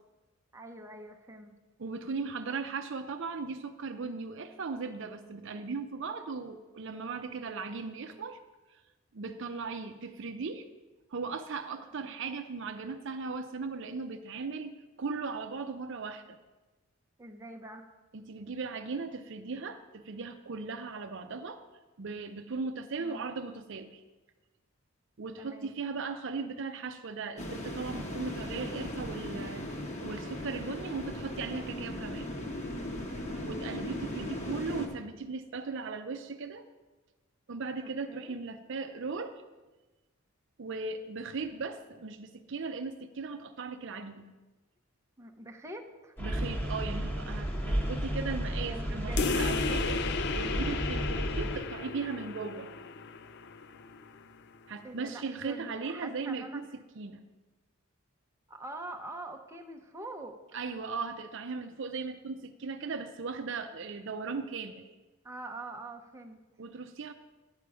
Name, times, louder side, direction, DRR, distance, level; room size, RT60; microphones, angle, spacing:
voice 1, 0.5-1.6 9.4-9.5 17.2-17.9 23.0-23.2 25.4-25.7 33.2-33.6 37.8-38.4 45.2-46.1 48.6-49.3 54.8-56.6 58.5-60.4 65.2-66.4, right 2 dB, 15° right, 3 dB, 0.7 m, -44 dB
voice 2, 1.8-8.4 8.7-8.8 9.1-10.6 11.1-14.7 15.0-16.4 18.1-21.6 22.0-24.0 25.2-29.7 30.0-32.3 33.4-36.7 37.5-39.4 40.6-44.3 46.2-52.7 54.7-56.6 57.0-57.2 60.5-64.8 66.6-67.1, right 4 dB, 55° right, 7 dB, 0.5 m, -38 dB
sound 1, 27.4-34.9, left 1 dB, 30° left, 1.3 m, -38 dB
sound 2, 46.2-51.6, equal, 10° left, 1.1 m, -32 dB
sound 3, 49.2-54.2, left 4 dB, 50° left, 0.4 m, -34 dB
11.0 x 8.3 x 4.8 m, 1.2 s
head